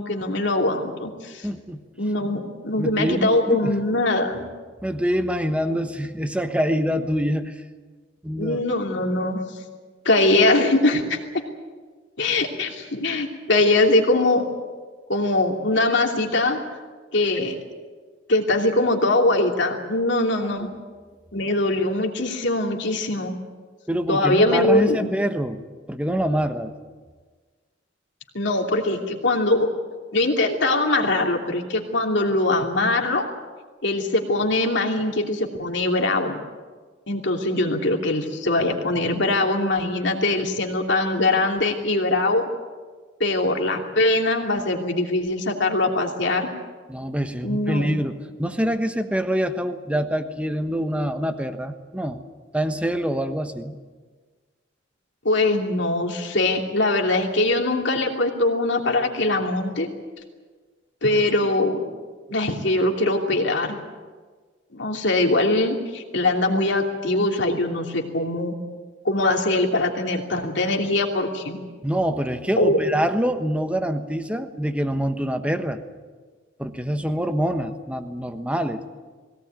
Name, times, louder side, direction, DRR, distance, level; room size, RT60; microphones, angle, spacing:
voice 1, 0.0-1.5 2.0-2.4 2.6-4.5 8.4-9.4 10.0-11.2 12.2-14.4 15.1-16.6 17.1-17.5 18.3-20.7 21.3-23.4 24.1-25.1 28.3-29.7 30.1-33.3 33.8-36.4 37.1-42.5 43.2-46.5 47.4-48.0 55.2-59.9 61.0-61.8 62.3-63.8 64.7-68.5 69.0-71.6 72.6-72.8, left 2 dB, 65° left, 2 dB, 2.9 m, -22 dB
voice 2, 1.4-1.8 2.8-3.7 4.8-7.6 8.2-8.6 20.6-20.7 23.9-25.6 25.9-26.7 46.9-52.2 52.5-53.8 71.8-75.8 76.6-78.8, equal, 5° right, 8 dB, 1.2 m, -25 dB
21.0 x 18.0 x 9.1 m, 1.4 s
head